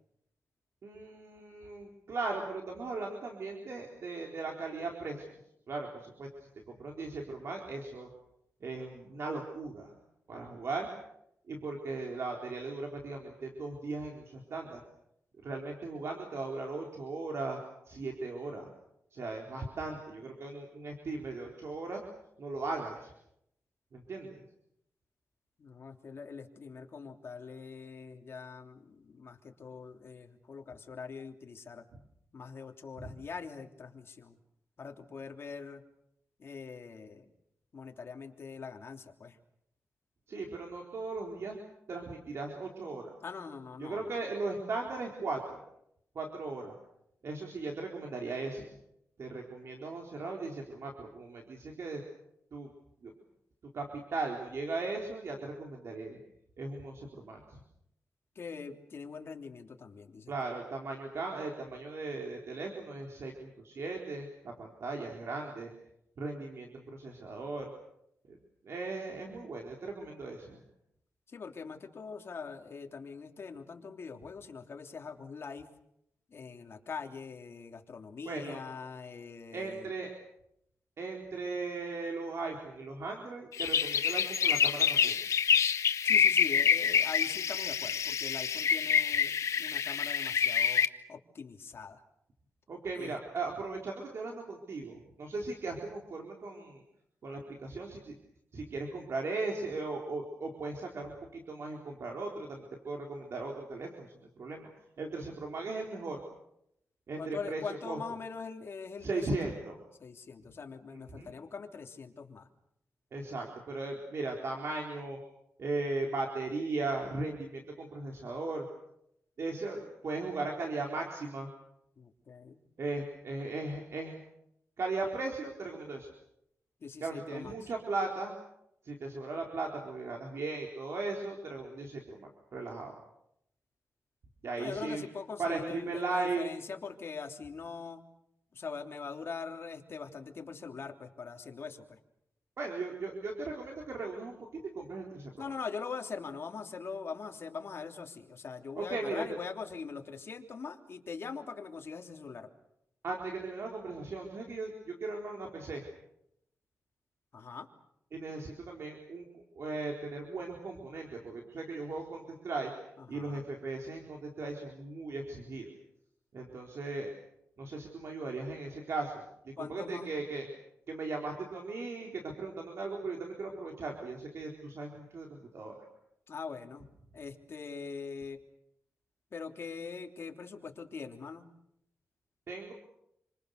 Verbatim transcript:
Mm, claro, pero estamos hablando también de, de- de la calidad-precio. Claro, por supuesto, si te compras un dieciséis Pro Max, eso es una locura para jugar y porque la batería le dura prácticamente dos días en uso estándar. Realmente jugando te va a durar ocho horas, siete horas. O sea, es bastante. Yo creo que un, un streamer de ocho horas no lo haga eso. ¿Me entiendes? No, es que el, el streamer como tal es ya mm, más que todo eh, colocarse horario y utilizar más de ocho horas diarias de transmisión para tú poder ver eh, monetariamente la ganancia, pues. Sí, pero no todos los días transmitirás ocho horas. Ah, no, no, no, Yo no, creo no. que lo estándar es cuatro, cuatro horas. Eso sí, ya te recomendaría ese. Te recomiendo a ojos cerrados dieciséis Pro Max, pero como me dices que tu, tu capital no llega a eso, ya te recomendaré, es un once Pro Max. Que tiene buen rendimiento también, dices tú. Claro, el tamaño, ca- el tamaño de, de teléfono es seis punto siete, la pantalla es grande, rendimiento en procesador, eh, eh, es muy bueno, yo te recomiendo ese. Sí, porque más que todo, o sea, eh, también este, no tanto en videojuegos, sino que a veces hago live en la calle, Bueno, gastronomía, eh, entre, entre los iPhone y los Android, te recomiendo el iPhone por la cámara también. sí, sí, sí, eh, eh, ahí sí estamos de acuerdo, porque el iPhone tiene una cámara demasiado optimizada. Ok, mira, Eh, aprovechando que estoy hablando contigo, no sé si quedaste conforme con, con la explicación, si, si si quieres comprar ese o, o- o puedes sacar un poquito más en comprar otro, también te puedo recomendar otro teléfono, eso no hay problema. El trece Pro Max es el mejor entre ¿cuánto, le- cuánto más o precio-costo. menos es el, es el precio de ese? seiscientos. Seiscientos. O sea, me, me, me Ujú. faltaría buscarme trescientos más. Exacto, pero eh, mira, tamaño, eh, batería, rendimiento con procesador, eso puedes jugar a calidad máxima. Ok. eh, eh, eh, eh, calidad-precio, te recomiendo eso. Claro, dieciséis si Pro tienes Max. mucha plata, si te sobra la plata porque ganas bien y todo eso, te recomiendo dieciséis Pro Max, relajado. Y No, ahí yo creo que sí, sí puedo para conseguir el- streamer la, la live, diferencia porque así no, o sea, va- me va a durar este, bastante tiempo el celular, pues, para haciendo eso, pues. bueno, yo, yo, yo te recomiendo que reúnas un poquito y compres el trece Pro No, no, Max. no, yo lo voy a hacer, mano. Vamos a hacerlo, vamos a hacer, vamos a ver eso así. O sea, yo voy Ok, a mira, agarrar y te- voy a conseguirme los trescientos más y te llamo para que me consigas ese celular. antes de que termine la conversación, tú sabes que yo, yo quiero armar una P C Ajá. y necesito también un, eh, tener buenos componentes, porque tú sabes que yo juego Counter-Strike y los Ajá. F P S en Counter-Strike son muy exigidos. Entonces, no sé si tú me ayudarías en ese caso. Disculpa que, ¿Cuánto te, más? que, que, que me llamaste tú a mí y que estás preguntándome algo, pero yo también quiero aprovechar, pues yo sé que tú sabes mucho de computadora. Ah, bueno. Este, pero ¿qué, qué presupuesto tienes, mano? Tengo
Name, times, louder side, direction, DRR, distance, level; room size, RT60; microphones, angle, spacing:
voice 1, 0.8-5.3 5.7-6.3 6.7-8.1 8.6-10.0 10.3-10.9 11.5-14.8 15.4-17.6 17.9-18.7 19.1-22.0 22.4-23.1 23.9-24.4 33.0-33.1 40.3-41.6 41.9-43.1 43.8-45.6 46.1-46.7 47.2-48.7 49.2-52.0 52.5-52.7 53.0-53.1 53.7-56.2 56.6-57.4 60.3-65.7 66.2-67.7 68.3-68.4 68.6-70.6 78.2-78.6 79.5-80.1 81.0-85.2 92.7-96.8 97.2-98.2 98.5-104.1 104.4-104.7 105.0-106.2 107.1-108.0 109.0-109.8 110.9-111.3 113.1-115.2 115.6-118.7 119.4-121.5 122.8-124.2 124.8-126.1 127.0-128.3 128.8-132.9 134.4-135.0 135.4-136.4 142.6-144.4 144.7-145.5 148.8-149.2 153.0-155.8 158.1-159.3 159.5-162.7 163.1-165.7 166.3-167.1 167.6-169.3 169.6-170.5 170.9-175.9 182.5-182.7, right 3 dB, 60° right, 0 dB, 4.2 m, -37 dB
voice 2, 25.6-31.8 32.3-34.4 34.8-35.8 36.4-37.2 37.7-39.4 43.2-44.2 58.3-60.3 71.3-75.7 76.3-79.9 86.0-92.0 92.9-93.2 107.2-109.3 110.0-112.5 122.0-122.6 126.8-127.7 134.6-138.0 138.5-142.0 145.4-152.5 157.3-157.7 163.0-163.4 169.5-170.1 176.3-178.4 179.3-181.5, left 5 dB, 50° left, 3 dB, 3.3 m, -43 dB
sound 1, 83.5-90.9, left 7 dB, 85° left, 1.4 m, -27 dB
28.5 x 26.0 x 6.7 m, 0.77 s
wide cardioid pair, 155°, 5 cm